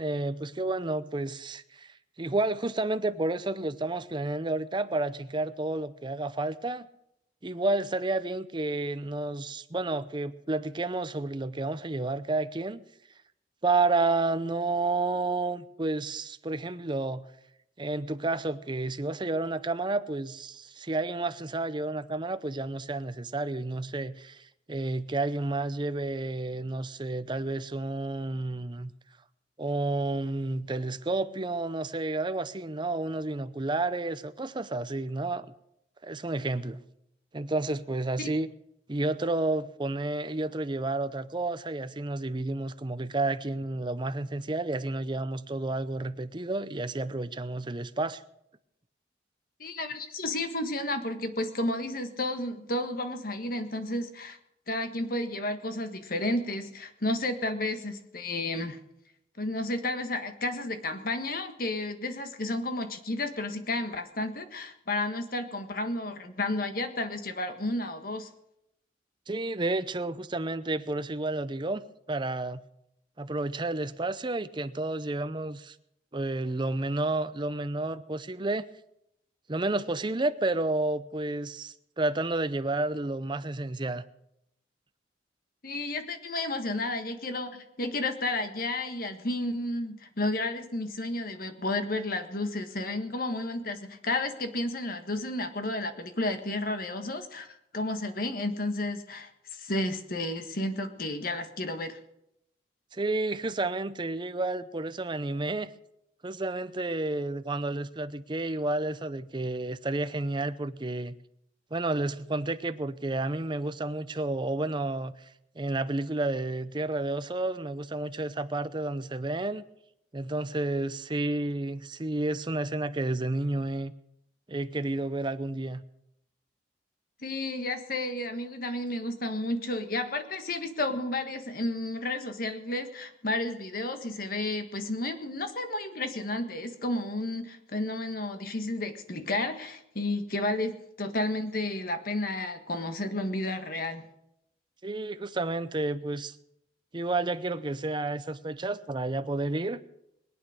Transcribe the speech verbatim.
Eh, pues qué bueno, pues igual justamente por eso lo estamos planeando ahorita para checar todo lo que haga falta. Igual estaría bien que nos, bueno, que platiquemos sobre lo que vamos a llevar cada quien para no, pues, por ejemplo, en tu caso, que si vas a llevar una cámara, pues si alguien más pensaba llevar una cámara, pues ya no sea necesario y no sé, eh, que alguien más lleve, no sé, tal vez un un telescopio, no sé, algo así, ¿no? Unos binoculares o cosas así, ¿no? Es un ejemplo. Entonces, pues así, y otro poner, y otro llevar otra cosa, y así nos dividimos como que cada quien lo más esencial, y así nos llevamos todo algo repetido, y así aprovechamos el espacio. Sí, la verdad eso sí funciona porque pues como dices, todos, todos vamos a ir, entonces cada quien puede llevar cosas diferentes. No sé, tal vez este, pues no sé, tal vez a- casas de campaña, que de esas que son como chiquitas, pero sí caen bastante, para no estar comprando o rentando allá, tal vez llevar una o dos. Sí, de hecho, justamente por eso igual lo digo, para aprovechar el espacio y que todos llevemos eh, lo menor, lo menor posible, lo menos posible, pero pues tratando de llevar lo más esencial. Sí, ya estoy muy emocionada, ya quiero, ya quiero estar allá y al fin lograr es mi sueño de ve- poder ver las luces. Se ven como muy bonitas. Cada vez que pienso en las luces me acuerdo de la película de Tierra de Osos, cómo se ven, entonces se- este siento que ya las quiero ver. Sí, justamente, yo igual por eso me animé, justamente cuando les platiqué igual eso de que estaría genial porque, bueno, les conté que porque a mí me gusta mucho, o bueno, en la película de Tierra de Osos me gusta mucho esa parte donde se ven, entonces sí, sí, es una escena que desde niño he, he querido ver algún día. Sí, ya sé, y a mí también me gusta mucho. Y aparte sí he visto varios en redes sociales, varios videos y se ve pues muy, no sé, muy impresionante. Es como un fenómeno difícil de explicar y que vale totalmente la pena conocerlo en vida real. Sí, justamente, pues igual ya quiero que sea esas fechas para ya poder ir.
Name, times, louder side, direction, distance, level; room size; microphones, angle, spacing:
voice 1, 0.0-6.9 7.4-12.8 13.6-17.2 17.8-28.9 29.6-35.5 36.0-36.8 37.3-38.5 38.9-48.2 69.3-72.6 73.2-75.7 76.1-78.7 79.5-84.0 102.9-105.7 106.2-111.2 111.7-115.1 115.6-119.6 120.1-123.9 124.5-125.8 144.8-146.4 146.9-149.8, right 2 dB, 25° right, 0.7 m, -31 dB
voice 2, 49.6-54.4 54.7-58.8 59.4-68.3 85.6-102.0 127.2-144.0, left 2 dB, 50° left, 1.6 m, -32 dB
21.5 x 9.0 x 6.4 m
head